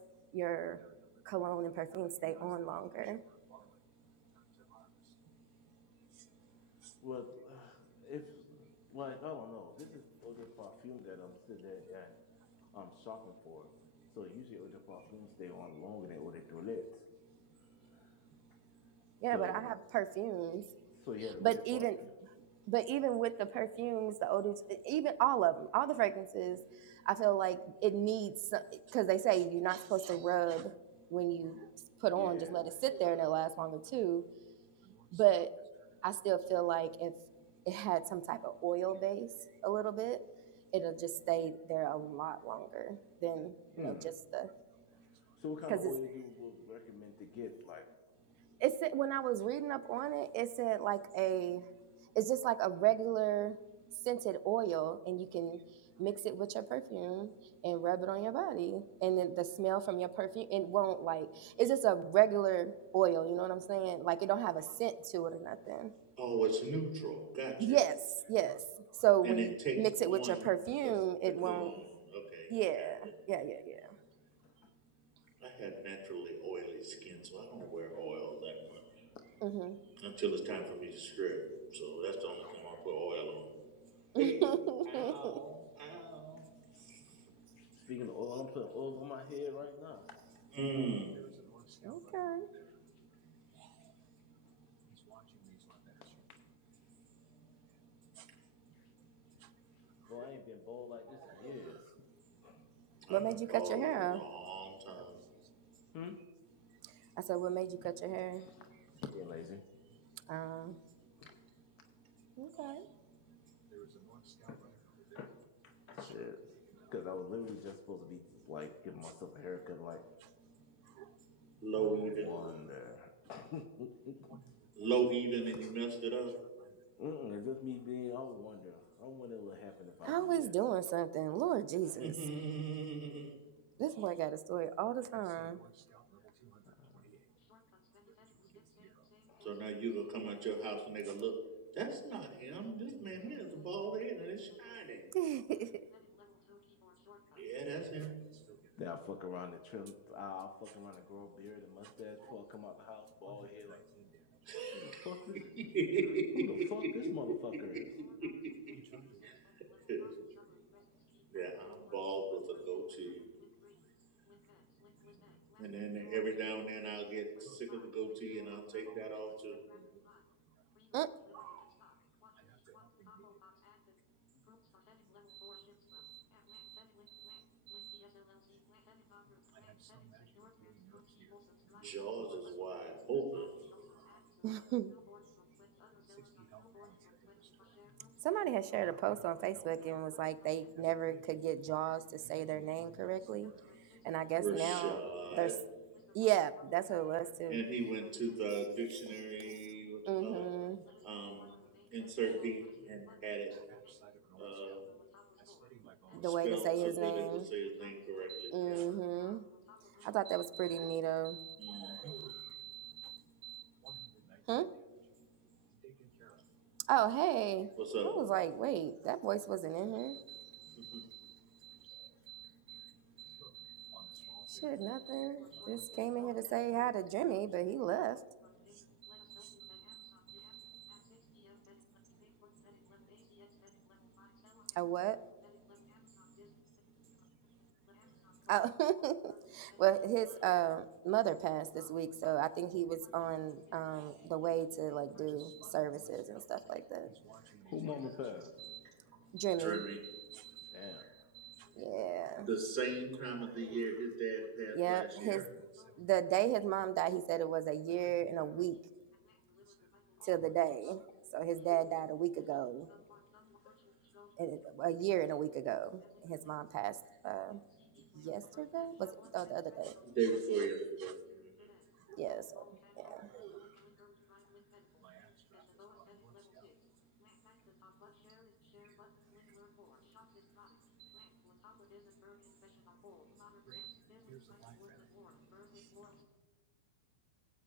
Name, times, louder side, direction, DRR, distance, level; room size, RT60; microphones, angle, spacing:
voice 1, 0.3-0.9 1.3-3.2 3.5-3.6 19.2-20.6 21.4-22.0 22.7-28.6 28.9-30.7 31.1-31.7 32.0-34.2 34.9-35.5 36.0-37.1 37.7-39.3 39.6-40.2 40.7-44.0 44.3-44.5 45.7-45.9 48.6-51.7 52.2-53.6 54.0-55.6 56.0-57.3 57.6-65.9 67.6-68.0 68.3-68.6 69.0-71.7 72.5-74.0 79.4-79.8 84.1-85.4 91.8-92.6 93.6-93.7 95.1-95.6 98.2-98.3 101.4-101.7 103.1-104.2 107.2-108.5 110.3-110.8 112.4-112.9 113.7-114.2 121.0-121.1 130.1-132.1 133.8-135.7 135.9-136.0 138.8-138.9 145.1-145.7 169.8-169.9 170.9-171.7 172.7-173.2 175.3-175.6 175.9-176.2 176.5-177.4 177.7-178.0 180.8-180.9 181.8-181.9 184.4-184.9 186.5-186.6 186.9-187.0 188.2-193.5 194.0-195.0 195.4-195.5 196.1-197.6 200.1-200.8 204.0-204.4 205.7-207.5 208.3-209.4 210.0-214.1 214.5-214.7 216.2-216.3 216.9-217.7 218.0-221.4 221.9-222.9 223.2-228.2 229.0-230.1 234.8-235.2 238.5-247.7 249.3-249.9 250.3-251.0 251.4-251.5 251.9-252.5 253.6-253.8 254.7-255.5 256.0-258.8 260.3-261.0 261.3-262.9 264.4-267.0 267.2-267.6 268.1-269.9 272.1-272.6 273.0-273.7 275.0-275.3 281.0-281.3 283.7-283.9 284.3-284.8, right 14 dB, 45° right, 11 dB, 0.5 m, -35 dB
voice 2, 7.0-12.1 12.6-13.7 14.1-17.0 17.6-18.1 19.3-19.7 20.9-22.1 32.1-32.7 43.8-44.1 45.1-47.9 64.6-64.7 71.4-71.5 74.4-74.7 77.1-77.3 77.5-78.0 78.6-78.8 79.1-79.2 82.2-82.9 86.4-86.5 87.5-90.2 94.4-94.6 95.7-96.4 98.7-98.9 99.7-102.1 102.4-102.6 105.9-106.2 108.2-108.7 108.9-109.6 110.4-110.5 111.2-111.4 114.5-114.6 115.1-115.3 115.6-116.4 116.9-120.0 121.8-124.4 125.5-125.7 127.0-130.6 131.8-132.0 136.6-137.1 137.4-139.7 143.2-143.7 144.5-144.8 146.1-147.4 148.8-153.8 154.7-155.5 156.3-157.9 159.4-160.1 160.5-160.9 161.1-161.2 161.6-161.7 162.5-162.8 163.2-163.8 164.3-166.2 167.7-167.9 168.3-169.1 169.7-170.2 170.8-172.0 172.2-173.8 174.3-176.0 176.3-177.4 177.7-181.9 182.2-182.5 182.9-183.0 183.4-188.4 189.7-190.5 193.4-194.4 194.8-195.1 195.5-195.6 196.0-196.3 197.0-197.3 199.4-199.8 200.1-200.3 200.6-202.5 203.1-203.2 204.4-205.7 206.1-206.4 207.6-208.3 208.6-210.2 224.6-224.7 225.4-225.7 226.2-226.6 227.7-227.8 228.6-230.2 230.9-231.6 232.9-234.8 235.4-236.5 238.0-238.6 239.7-239.8 241.8-241.9 242.2-242.3 243.0-244.6 244.9-245.2 247.6-248.5 250.7-251.2 253.7-253.8 255.8-256.0 257.9-258.0 258.5-258.8 259.2-260.4 260.8-260.9 261.6-261.7 262.4-262.5 262.9-264.5 266.1-266.5 267.4-267.5 267.8-270.2 271.6-271.8 272.1-276.8 277.2-280.8 281.1-286.2, left 6 dB, 45° left, 7 dB, 0.7 m, -50 dB
voice 3, 66.2-67.8 69.2-70.5 70.8-70.9 71.4-71.9 72.1-72.5 72.8-73.1 75.4-78.8 80.0-81.4 81.7-83.4 84.2-86.4 90.5-91.1 103.1-103.2 103.5-105.1 121.6-122.3 124.8-126.3 132.0-133.3 139.4-141.3 141.8-145.0 147.4-148.1 154.5-155.1 155.6-156.7 159.9-160.0 161.3-162.4 162.7-163.2 165.6-167.5 167.9-169.6 181.8-183.4 194.4-195.5 197.5-200.5 201.0-201.5 201.9-202.6 202.9-203.5 204.4-204.8 206.2-208.8 211.6-211.9 217.8-218.1 249.6-250.0 252.5-255.4 261.7-261.8 270.2-271.1, right 5 dB, 20° right, -1 dB, 2.9 m, -38 dB
19.0 x 8.3 x 2.6 m, 1.2 s
hypercardioid pair, 140°, 0 cm